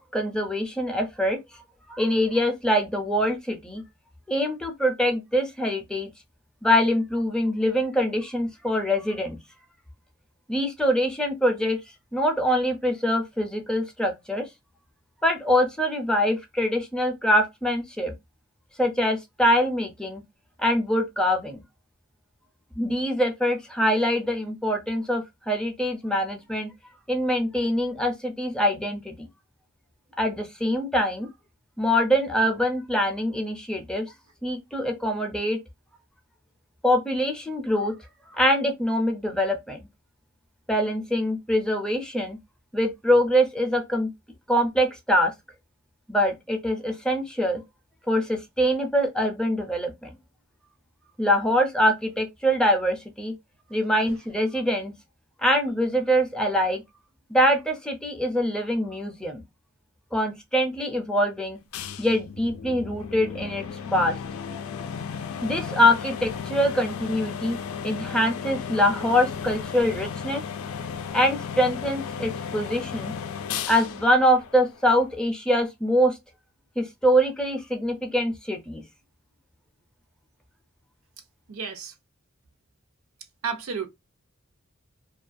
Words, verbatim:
conservation efforts in areas like the walled city aim to protect this heritage while improving living conditions for residents. Restoration projects not only preserve physical structures but also revive traditional craftsmanship such as tile making and wood carving. These efforts highlight the importance of heritage management in maintaining a city's identity. At the same time, modern urban planning initiatives seek to accommodate population growth and economic development. Balancing preservation with progress is a com- complex task, but it is essential for sustainable urban development. Lahore's architectural diversity reminds residents and visitors alike that the city is a living museum, constantly evolving yet deeply rooted in its past. This architectural continuity enhances Lahore's cultural richness and strengthens its position as one of the South Asia's most historically significant cities. Yes, absolute.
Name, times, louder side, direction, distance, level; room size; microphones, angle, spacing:
voice 1, 0.1-1.4 1.9-3.8 4.3-6.1 6.6-9.4 10.5-11.8 12.1-14.5 15.2-18.1 18.8-20.2 20.6-21.6 22.8-26.7 27.1-29.3 30.2-31.3 31.8-34.1 34.4-35.6 36.8-37.9 38.3-39.8 40.7-42.4 42.7-44.1 44.5-45.3 46.1-47.6 48.1-50.1 51.2-53.3 53.7-54.9 55.4-56.8 57.3-59.4 60.1-61.6 62.0-63.6 63.9-64.2 65.4-67.6 67.8-70.4 71.1-73.1 73.7-76.2 76.8-78.8, equal, 5° left, 0.4 m, -24 dB
sound 1, 61.7-75.2, left 6 dB, 85° left, 0.4 m, -35 dB
voice 2, 81.5-81.9 83.4-83.9, right 6 dB, 90° right, 0.6 m, -32 dB
2.3 x 2.2 x 2.5 m
head